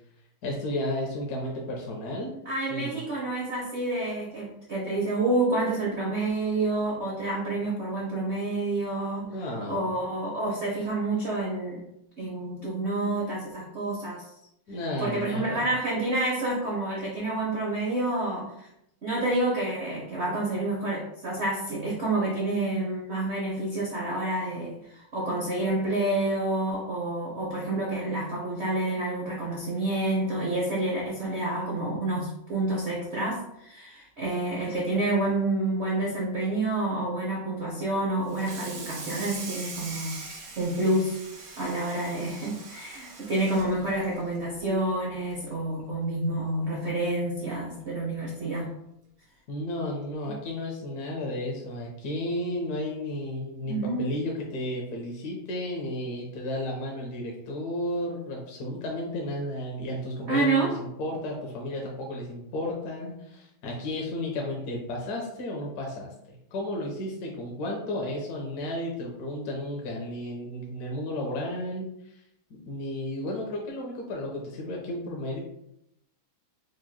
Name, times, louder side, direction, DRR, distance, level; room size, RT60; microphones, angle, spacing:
voice 1, 0.4-2.3 2.7-3.0 9.2-9.9 14.7-15.7 49.5-71.9 72.5-75.4, left 1 dB, 65° left, -1 dB, 0.9 m, -33 dB
voice 2, 2.5-9.3 9.7-11.8 12.2-14.3 15.0-18.7 19.0-40.2 40.6-41.2 41.6-48.7 50.2-50.3 53.7-54.1 60.3-60.7, right 2 dB, 85° right, -4 dB, 0.6 m, -28 dB
Water tap faucet / Sink (filling or washing), 38.2-44.9 45.3-45.5 45.9-46.0 46.4-46.5 47.6-47.7 48.2-48.4, right 2 dB, 70° right, 1.6 m, -42 dB
4.8 x 2.9 x 2.2 m, 0.79 s
omnidirectional pair, 2.3 m